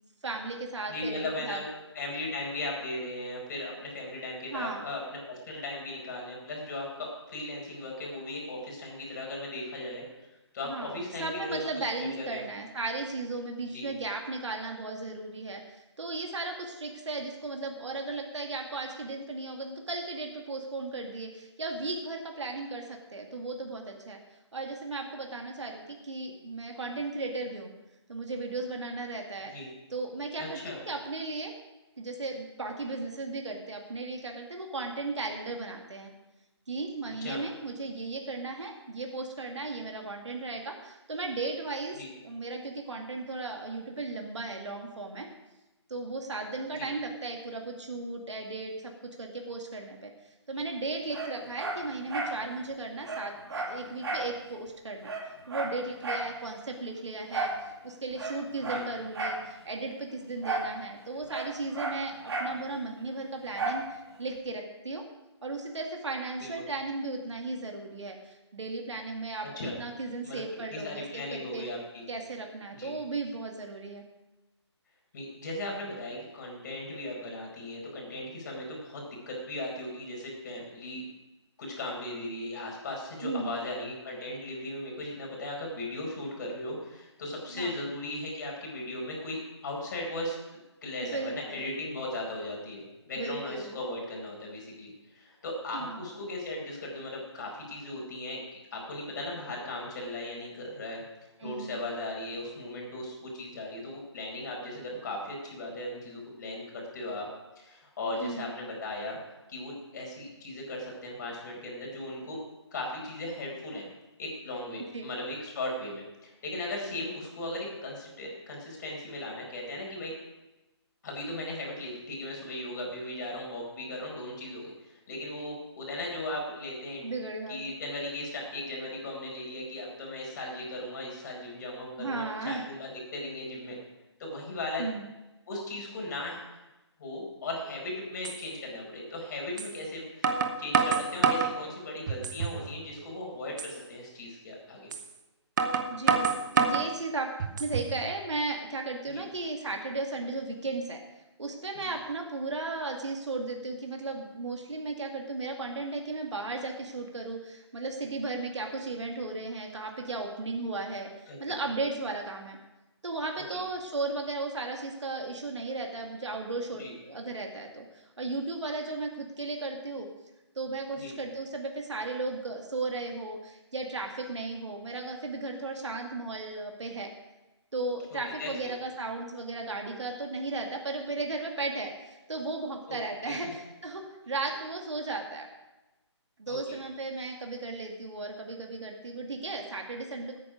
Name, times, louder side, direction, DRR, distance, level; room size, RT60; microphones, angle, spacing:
voice 1, 0.2-1.6 4.5-4.8 10.6-10.9 11.2-24.2 24.5-27.7 28.1-29.5 29.9-31.5 32.0-36.1 36.7-45.3 45.9-48.9 49.2-50.1 50.5-55.1 55.5-57.5 57.8-63.8 64.2-65.1 65.4-69.5 69.8-71.6 72.1-74.0 83.2-83.5 87.5-87.7 91.1-91.6 93.1-93.8 95.7-96.0 101.4-101.8 108.2-108.5 114.9-115.1 127.0-127.6 132.0-132.7 134.8-135.0 145.9-147.3 147.6-151.0 151.4-161.1 161.4-162.6 163.0-170.1 170.6-177.1 177.7-185.5 186.4-190.4, right 3 dB, 75° right, 2 dB, 2.3 m, -35 dB
voice 2, 0.9-1.7 1.9-10.0 10.5-11.7 12.0-12.4 13.7-13.9 29.5-29.7 30.4-30.8 37.2-37.4 42.0-42.1 46.8-46.9 58.7-58.8 66.4-66.7 69.4-69.8 70.2-70.4 70.7-72.0 72.7-72.9 75.1-81.0 81.6-90.3 90.8-101.0 101.4-107.3 107.5-109.2 109.5-112.4 112.7-113.8 114.2-120.1 121.0-127.0 127.5-133.8 134.2-134.8 135.5-136.4 137.0-144.9 149.1-149.2 151.8-151.9 161.3-161.5 163.5-163.6 166.8-166.9 171.0-171.1 178.4-178.7 182.9-183.0 183.2-183.5 186.5-186.8, left 1 dB, 40° left, -1 dB, 4.9 m, -37 dB
Dog, 51.1-52.4 52.7-52.8 53.0-54.3 54.7-54.8 55.0-56.3 57.3-57.6 58.1-59.4 60.4-60.8 61.0-62.6 63.5-63.9 64.4-64.5, right 3 dB, 60° right, 2.6 m, -33 dB
sound 1, 137.7-137.8 138.2-138.4 139.6-139.7 140.2-141.6 142.1-142.6 143.0-143.1 143.6-143.7 144.9-145.0 145.6-146.9 147.4-147.9, right 5 dB, 40° right, 1.1 m, -27 dB
16.5 x 9.3 x 5.1 m, 1.1 s
figure-of-eight pair, 155°, 15 cm